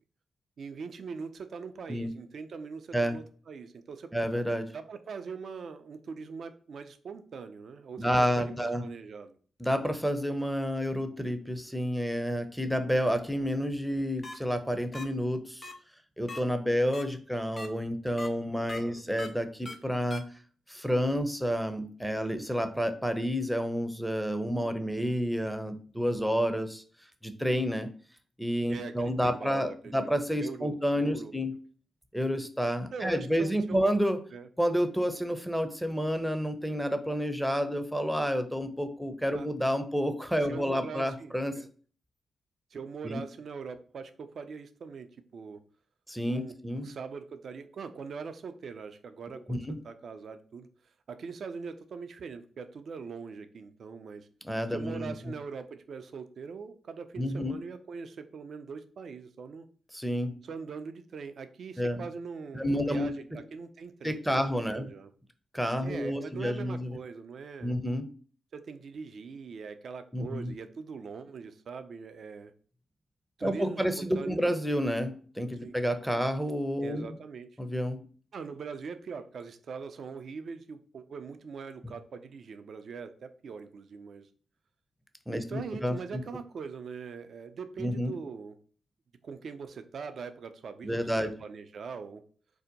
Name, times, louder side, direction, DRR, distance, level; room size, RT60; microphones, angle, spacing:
voice 1, 0.6-4.1 4.7-9.4 18.7-19.0 28.7-30.1 30.4-31.4 32.9-33.8 34.3-34.5 39.3-39.5 40.4-41.7 42.7-45.6 46.3-50.7 51.1-54.3 54.7-59.7 60.4-65.1 65.8-67.7 68.5-72.5 73.4-74.4 75.6-75.7 76.8-77.6 78.3-84.3 85.3-88.6 89.2-92.2, right 5 dB, 65° right, 10 dB, 0.3 m, -42 dB
voice 2, 4.1-4.7 8.0-8.8 9.6-15.7 16.2-20.3 20.7-26.8 27.2-27.9 28.4-31.6 32.1-34.2 34.6-41.5 43.0-43.2 46.1-46.9 49.5-49.8 54.4-55.3 57.2-57.6 59.9-60.4 61.8-62.0 62.5-63.1 64.0-64.9 65.5-67.0 67.6-68.1 70.1-70.5 73.4-77.1 77.6-78.1 85.3-86.2 87.8-88.1 90.8-91.3, equal, ahead, 8 dB, 0.5 m, -30 dB
sound 1, 14.2-14.3 14.9-15.0 15.6-15.7 16.3-16.4 16.9-17.0 17.6-17.7 18.2-18.3 18.7-18.8 19.2-19.3 19.7-19.8 20.1-20.2, left 2 dB, 40° left, 0.6 m, -39 dB
2.6 x 2.1 x 3.8 m, 0.43 s
hypercardioid pair, 40°, 0 cm